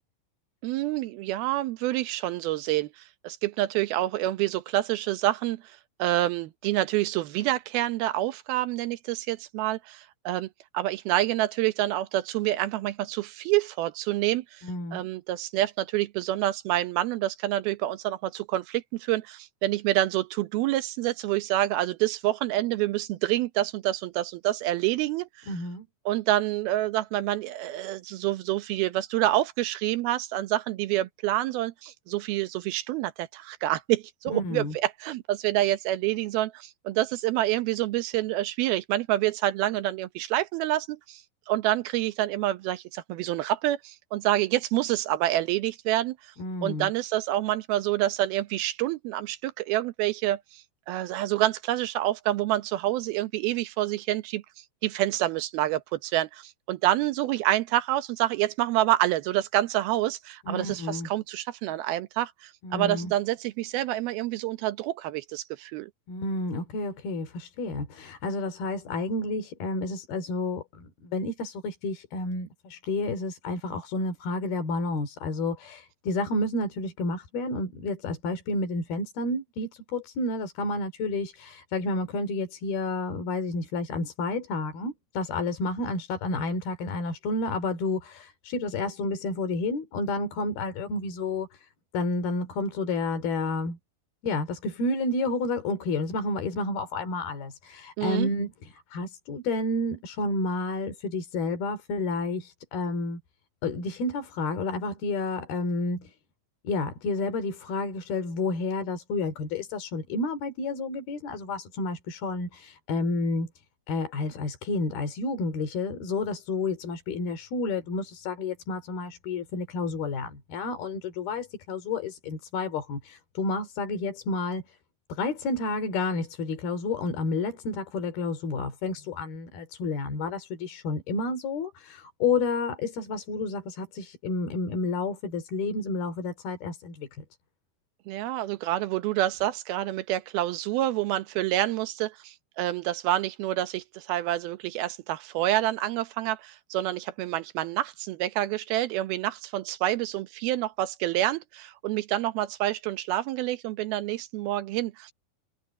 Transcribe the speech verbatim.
Hm, ja, würde ich schon so sehen. Es gibt natürlich auch irgendwie so klassische Sachen, ähm, die natürlich so wiederkehrende Aufgaben, nenne ich das jetzt mal. Ähm, aber ich neige natürlich dann auch dazu, mir einfach manchmal zu viel vorzunehmen. Mhm. Ähm, das nervt natürlich besonders meinen Mann und das kann natürlich bei uns dann auch mal zu Konflikten führen, wenn ich mir dann so To-do-Listen setze, wo ich sage: „Also, das Wochenende, wir müssen dringend das und das und das und das erledigen." Mhm. Und dann, äh, sagt mein Mann: „Äh, so so viel, was du da aufgeschrieben hast an Sachen, die wir planen sollen, so viel so viel Stunden hat der Tag gar nicht", so Mhm. ungefähr, was wir da jetzt erledigen sollen. Und das ist immer irgendwie so 'n bisschen, äh, schwierig. Manchmal wird's halt lange dann irgendwie schleifen gelassen und dann kriege ich dann immer, sage ich ich sage mal, wie so 'n Rappel und sage: „Jetzt muss es aber erledigt werden." Und Mhm. dann ist das auch manchmal so, dass dann irgendwie Stunden am Stück irgendwelche, äh, sa so ganz klassische Aufgaben, wo man zu Hause irgendwie ewig vor sich hinschiebt, die Fenster müssten mal geputzt werden. Und dann suche ich einen Tag aus und sage: „Jetzt machen wir aber alle, so das ganze Haus." Aber das ist fast Mhm. kaum zu schaffen an einem Tag. Aber das Mhm. dann setze ich mich selber immer irgendwie so unter Druck, habe ich das Gefühl. Hm, okay, okay, verstehe. Also das heißt eigentlich, ähm, ist es also, wenn ich das so richtig, ähm, verstehe, ist es einfach auch so eine Frage der Balance. Also, die Sachen müssen natürlich gemacht werden und jetzt als Beispiel mit den Fenstern, die zu putzen, ne, das kann man natürlich sage ich mal, man könnte jetzt hier, weiß ich nicht, vielleicht an zwei Tagen das alles machen, anstatt an einem Tag in einer Stunde, aber du schiebst das erst so ein bisschen vor dir hin und dann kommt halt irgendwie so dann dann kommt so der der ja, das Gefühl in dir hoch und sagt: „Okay, und jetzt machen wir jetzt machen wir auf einmal alles." Mhm. Ähm, hast du denn schon mal für dich selber vielleicht, ähm, äh, dich hinterfragt oder einfach dir, ähm ja, dir selber die Frage gestellt, woher das rühren könnte? Ist das schon immer bei dir so gewesen? Also, warst du zum Beispiel schon, ähm, äh, als als Kind, als Jugendliche so, dass du jetzt zum Beispiel in der Schule du musstest, sage ich jetzt mal zum Beispiel, für eine Klausur lernen, ja? Und du weißt, die Klausur ist in zwei Wochen. Du machst, sage ich jetzt mal, dreizehn Tage gar nichts für die Klausur und am letzten Tag vor der Klausur fängst du an, äh, zu lernen. War das für dich schon immer so? Oder ist das was, wo du sagst, das hat sich im im im Laufe des Lebens, im Laufe der Zeit erst entwickelt? Ja, also gerade wo du das sagst, gerade mit der Klausur, wo man für lernen musste, ähm, das war nicht nur, dass ich das teilweise wirklich erst 'n Tag vorher dann angefangen habe, sondern ich habe mir manchmal nachts 'n Wecker gestellt, irgendwie nachts von zwei bis um vier noch was gelernt und mich dann noch mal zwei Stunden schlafen gelegt und bin dann nächsten Morgen hin.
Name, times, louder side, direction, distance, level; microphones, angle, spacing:
voice 1, 0.6-14.7 14.9-25.5 26.1-41.2 41.5-46.2 46.6-54.4 54.8-65.9 98.0-98.3 138.1-155.1, right 15 dB, 85° right, 2.9 m, -27 dB
voice 2, 14.6-15.1 25.5-25.8 34.3-34.7 46.4-46.9 60.5-61.1 62.6-63.1 66.1-91.7 91.9-93.8 94.2-103.2 103.6-106.2 106.6-113.5 113.9-124.8 125.1-137.1, left 3 dB, 85° left, 4.9 m, -30 dB
omnidirectional pair, 4.2 m